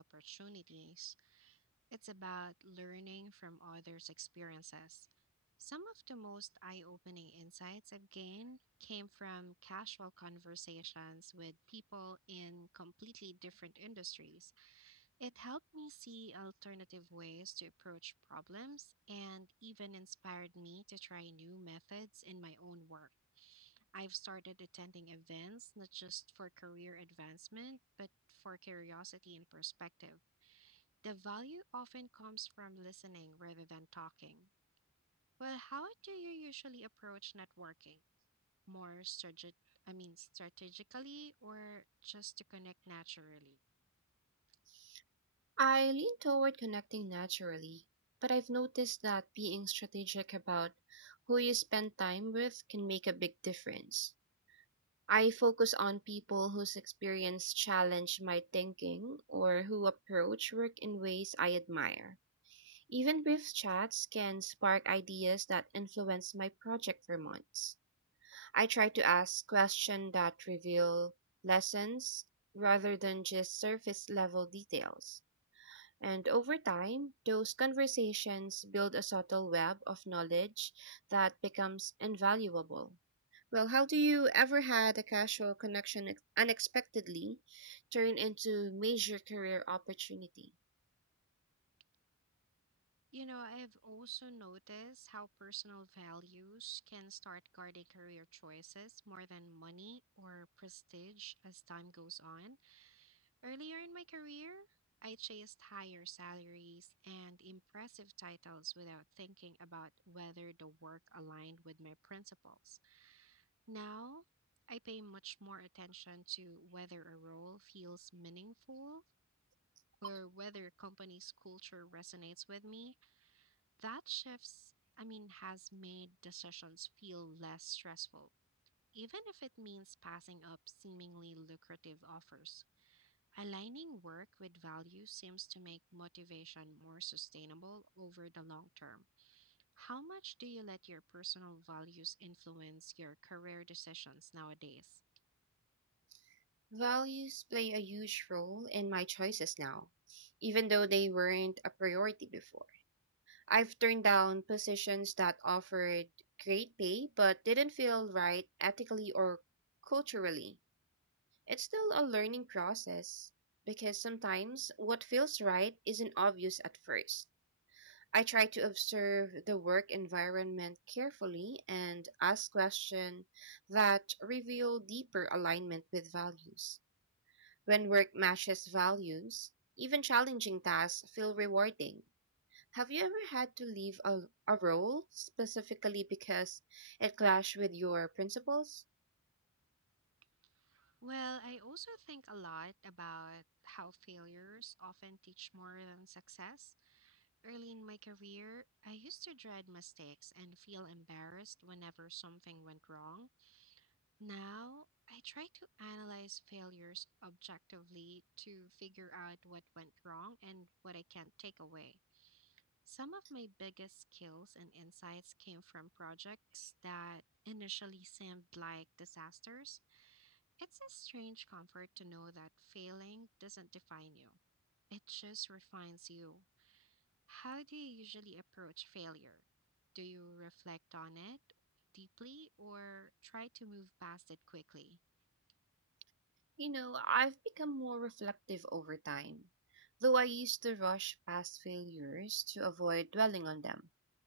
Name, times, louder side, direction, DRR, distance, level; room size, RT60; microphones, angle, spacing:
voice 1, 0.0-1.6 1.9-5.1 5.6-23.1 23.4-34.5 35.4-38.0 38.7-39.5 39.8-43.6 93.1-104.7 105.0-114.2 114.7-119.0 120.0-124.7 125.0-128.3 128.9-145.0 190.7-203.9 204.2-224.4 224.9-226.9 227.3-229.4 229.9-231.4 231.9-235.0, right 4 dB, 80° right, 6.6 m, -51 dB
voice 2, 45.6-47.8 48.2-54.1 55.1-62.2 62.6-67.7 68.3-71.1 71.4-72.2 72.5-75.2 75.6-82.9 83.5-90.5 146.7-152.7 153.5-156.1 156.4-159.4 159.9-160.6 161.5-163.3 163.7-167.2 167.8-176.8 177.7-179.5 179.8-182.0 182.7-188.8 236.6-239.4 240.0-243.8, right 4 dB, 60° right, 2.1 m, -35 dB
open air
head